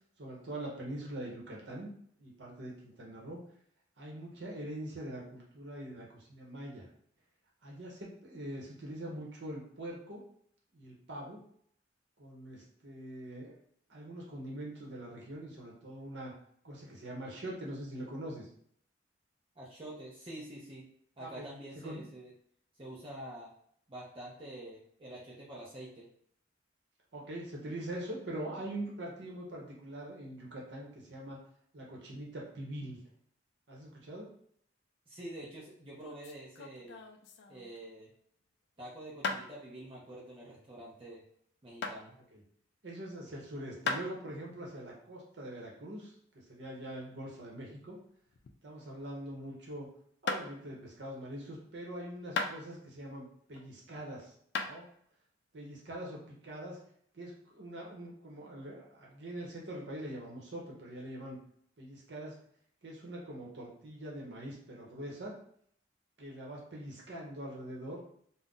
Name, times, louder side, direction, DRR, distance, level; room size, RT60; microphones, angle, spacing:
voice 1, 0.2-1.9 2.2-3.4 4.0-6.9 7.6-10.2 10.7-11.4 12.2-13.6 13.9-16.3 16.6-18.5 21.2-21.5 21.8-22.0 27.1-31.4 31.7-33.0 33.7-34.3 42.3-42.4 42.8-48.0 48.6-49.9 50.2-54.3 54.6-54.8 55.5-56.8 57.1-61.4 61.8-62.3 62.8-65.3 66.2-68.0, right 1 dB, 65° right, -3 dB, 0.9 m, -43 dB
voice 2, 19.6-20.8 21.2-22.3 22.8-23.5 23.9-26.1 35.1-37.0 37.5-38.1 38.8-41.2 41.6-42.2, right 1 dB, 25° right, -6 dB, 0.6 m, -47 dB
sound 1, 35.8-37.9 39.2-39.4 41.8-42.0 43.9-44.1 47.3-48.7 49.0-49.4 50.3-50.5 52.4-53.0 53.5-54.0 54.5-54.7, left 3 dB, 60° left, 0.3 m, -37 dB
2.6 x 2.1 x 3.6 m, 0.65 s
head